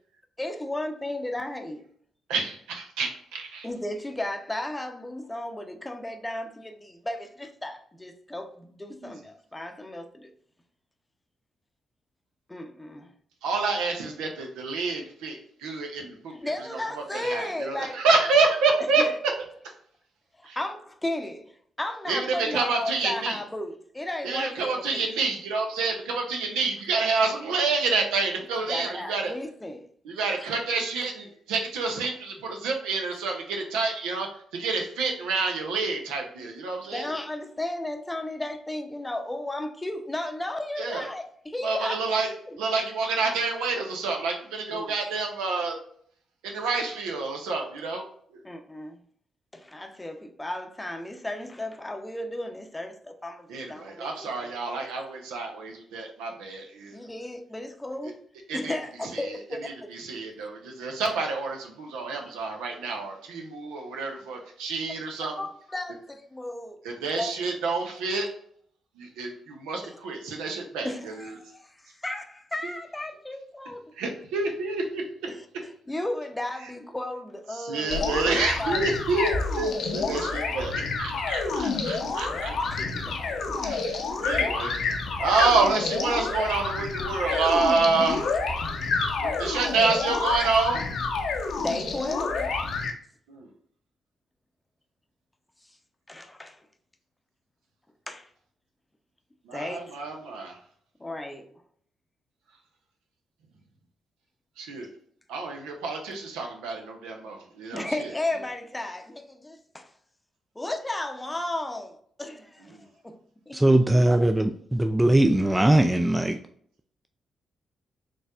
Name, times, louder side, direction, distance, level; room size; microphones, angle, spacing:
voice 1, 0.4-1.8 3.6-10.3 12.5-13.1 16.3-18.3 19.0-19.2 20.4-25.1 28.7-29.9 30.4-30.5 33.1-33.2 36.8-42.0 42.5-42.6 44.7-44.9 48.4-49.0 49.5-54.5 56.9-58.2 58.5-59.7 64.9-66.8 67.2-67.4 69.8-70.0 70.8-73.9 75.3-78.9 82.0-84.3 91.5-92.5 96.1-96.6 98.1-98.3 99.5-100.2 101.0-101.5 107.7-109.9 110.6-113.2 113.5-114.5, left 1 dB, 15° left, 0.7 m, -35 dB
voice 2, 2.3-3.7 9.0-9.1 13.4-16.4 16.7-16.8 17.1-19.0 20.5-20.6 22.1-23.4 24.2-29.3 30.1-34.3 34.5-37.1 40.8-41.0 41.6-42.3 42.6-45.8 46.4-48.0 53.5-57.0 58.5-58.7 59.1-59.2 59.6-59.7 60.0-65.4 66.8-68.3 69.0-71.3 74.0-75.0 77.6-82.5 83.6-83.9 84.2-84.7 85.2-88.3 89.2-90.9 93.3-93.5 99.5-100.5 104.6-104.9 105.3-107.8 112.7-112.8, right 4 dB, 75° right, 0.7 m, -28 dB
sound 1, 77.9-92.9, left 4 dB, 60° left, 0.6 m, -29 dB
voice 3, 113.5-116.4, right 1 dB, 10° right, 0.3 m, -20 dB
4.1 x 3.1 x 2.4 m
hypercardioid pair, 40°, 0 cm